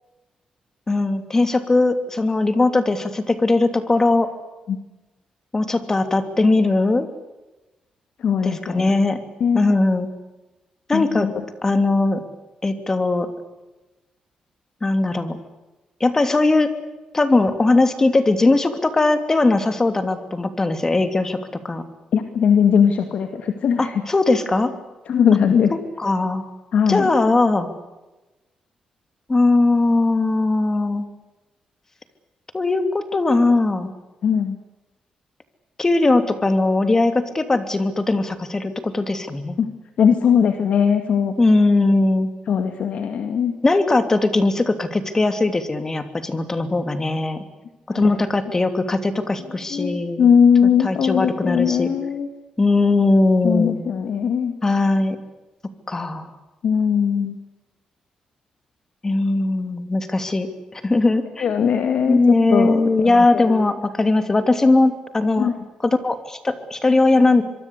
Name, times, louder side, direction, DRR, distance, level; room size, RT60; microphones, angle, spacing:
voice 1, 0.9-4.3 5.5-7.1 8.4-9.2 9.5-10.1 10.9-11.3 11.6-12.2 12.6-13.3 14.8-15.4 16.0-16.7 17.1-21.4 21.6-21.8 23.8-24.7 26.0-26.4 26.9-27.7 29.3-31.1 32.5-33.9 35.8-39.6 41.4-42.3 43.6-47.4 47.9-50.3 50.8-51.9 52.6-53.8 54.6-55.2 55.9-56.3 59.0-65.5 66.0-67.4, left 2 dB, 20° left, 10 dB, 3.0 m, -19 dB
voice 2, 8.2-8.8 9.4-9.6 10.9-11.4 22.1-24.0 25.1-25.7 26.7-27.1 34.2-34.6 39.6-39.7 40.0-41.3 41.8-41.9 42.5-43.5 47.9-48.1 49.7-52.3 53.4-54.5 56.6-57.4 61.4-63.7 65.4-65.6, left 7 dB, 65° left, 7 dB, 2.3 m, -19 dB
26.0 x 23.0 x 8.3 m, 1.1 s
cardioid pair, 120°, 2 cm